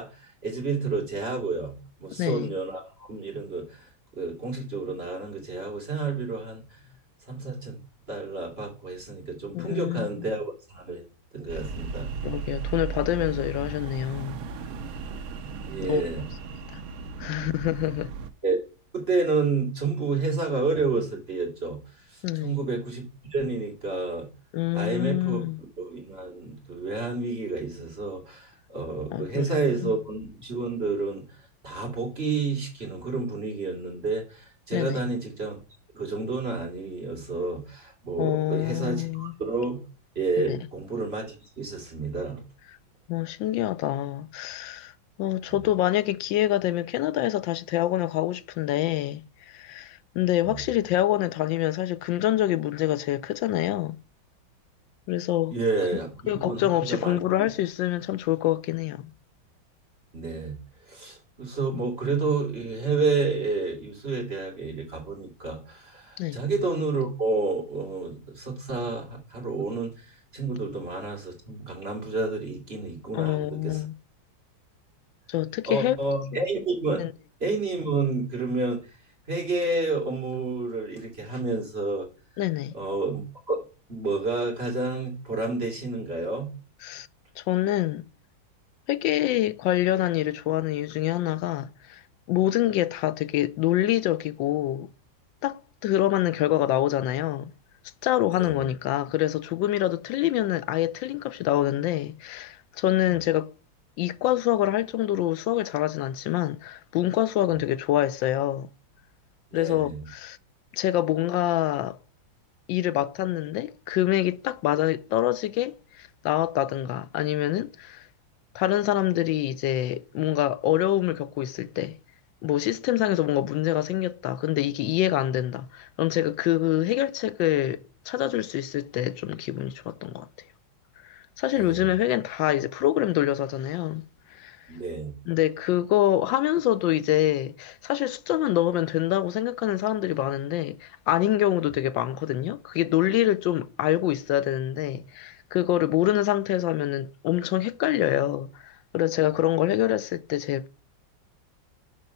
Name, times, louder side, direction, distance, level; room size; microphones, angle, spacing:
voice 1, 0.0-6.8 7.3-7.8 8.1-11.0 11.3-12.1 15.6-16.3 18.4-18.6 18.9-23.0 23.3-24.3 24.7-25.4 25.8-31.2 31.6-35.6 35.9-39.8 40.1-42.4 45.5-45.6 50.4-50.6 55.5-57.5 60.1-60.6 60.9-73.9 75.7-77.0 77.4-78.9 79.3-82.1 82.7-83.2 83.5-83.6 83.9-86.5 98.4-98.7 103.1-103.2 107.5-107.6 109.5-110.0 131.5-131.9 134.7-135.2, right 3 dB, 30° right, 2.9 m, -30 dB
voice 2, 2.2-2.5 9.5-10.1 12.2-14.4 15.9-16.0 16.7-16.8 17.2-18.1 22.2-22.6 24.5-25.6 29.1-29.6 29.8-30.0 34.7-35.1 38.2-39.3 40.4-40.6 43.1-44.9 45.2-49.2 49.5-54.0 55.1-55.6 56.3-59.1 66.2-66.4 73.1-73.9 75.3-76.0 77.0-77.1 82.4-82.7 86.8-87.1 87.4-88.1 88.9-92.0 92.3-94.9 95.4-97.5 98.0-103.5 104.0-108.7 109.5-110.4 110.7-112.0 112.7-118.1 118.5-122.0 122.4-130.3 131.1-134.0 134.3-134.6 135.3-150.7, left 13 dB, 75° left, 1.3 m, -26 dB
sound 1, 11.5-18.3, right 5 dB, 90° right, 1.7 m, -36 dB
6.6 x 5.2 x 5.6 m
omnidirectional pair, 2.2 m